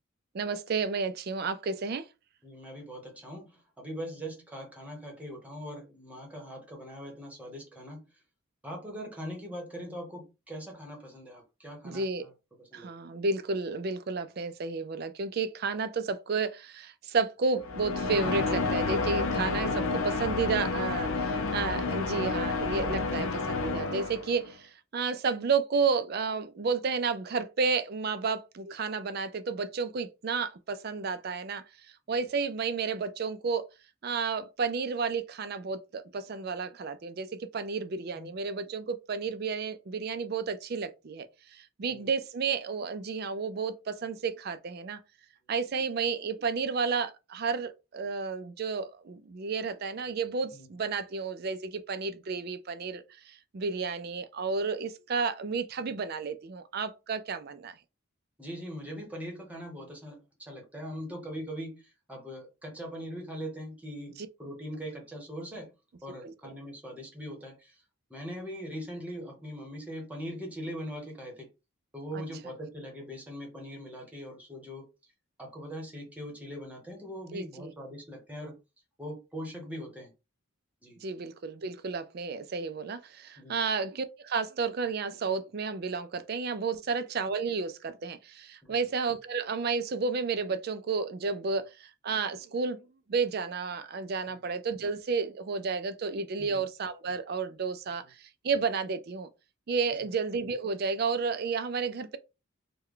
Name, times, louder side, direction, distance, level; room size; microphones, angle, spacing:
voice 1, 0.3-2.1 11.8-12.2 12.7-31.6 32.1-33.7 34.0-37.3 37.5-45.0 45.5-57.8 66.2-66.3 72.1-72.2 77.3-77.7 81.0-92.8 93.1-99.3 99.7-102.2, right 4 dB, 50° right, 0.4 m, -32 dB
voice 2, 2.4-8.1 8.6-12.3 12.6-12.9 32.1-32.2 38.1-38.3 41.8-42.1 50.5-50.7 58.4-65.7 66.0-67.8 68.1-71.5 71.9-74.9 75.4-78.6 79.0-80.1 80.8-81.0 83.4-83.6 88.6-88.8 94.3-94.4 96.4-96.6 99.9-100.1, equal, 5° right, 1.0 m, -41 dB
sound 1, 17.6-24.5, left 3 dB, 80° left, 0.5 m, -30 dB
3.3 x 2.2 x 3.6 m
head